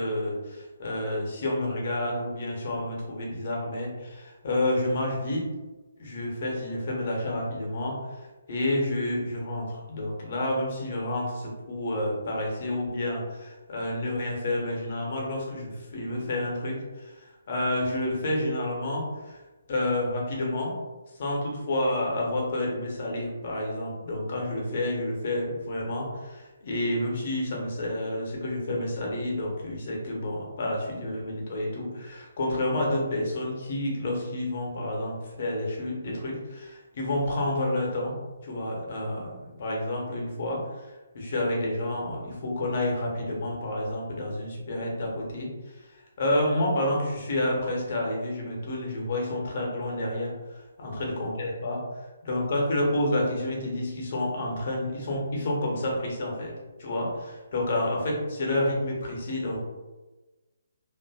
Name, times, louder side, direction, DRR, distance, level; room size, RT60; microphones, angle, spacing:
voice 1, 0.0-5.5 6.0-19.4 19.7-20.8 21.2-38.2 38.4-51.8 52.2-56.5 56.8-59.6, left 1 dB, 40° left, -2 dB, 0.7 m, -29 dB
2.6 x 2.5 x 2.3 m, 1.2 s
figure-of-eight pair, 140°, 0 cm